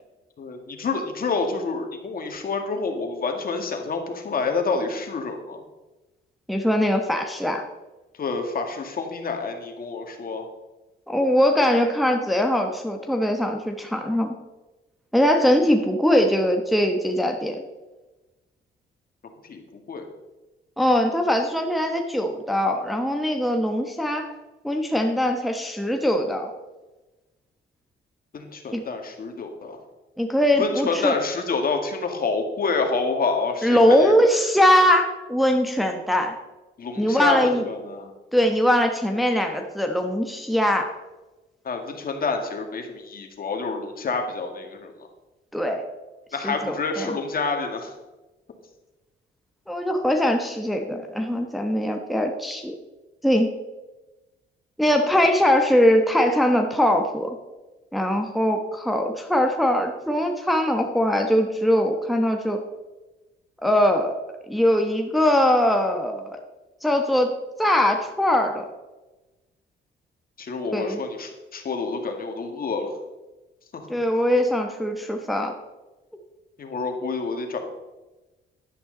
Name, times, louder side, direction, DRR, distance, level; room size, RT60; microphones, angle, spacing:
voice 1, 0.4-5.6 8.1-10.5 19.2-20.0 28.3-29.8 30.6-34.1 36.8-38.1 41.6-44.9 46.3-47.9 70.4-72.9 73.7-73.9 76.6-77.6, left 4 dB, 45° left, 4 dB, 1.9 m, -28 dB
voice 2, 6.5-7.6 11.1-14.3 15.1-17.6 20.8-24.3 24.6-26.5 28.7-28.8 30.2-31.1 33.6-36.4 37.0-37.6 38.3-40.9 45.5-45.8 46.4-47.1 49.7-52.8 53.2-53.5 54.8-57.4 57.9-62.6 63.6-64.1 64.5-66.4 66.8-67.3 67.6-68.7 70.7-71.0 73.9-75.6, equal, ahead, 3 dB, 1.1 m, -21 dB
11.0 x 10.0 x 3.9 m, 1.1 s
cardioid pair, 90°, 20 cm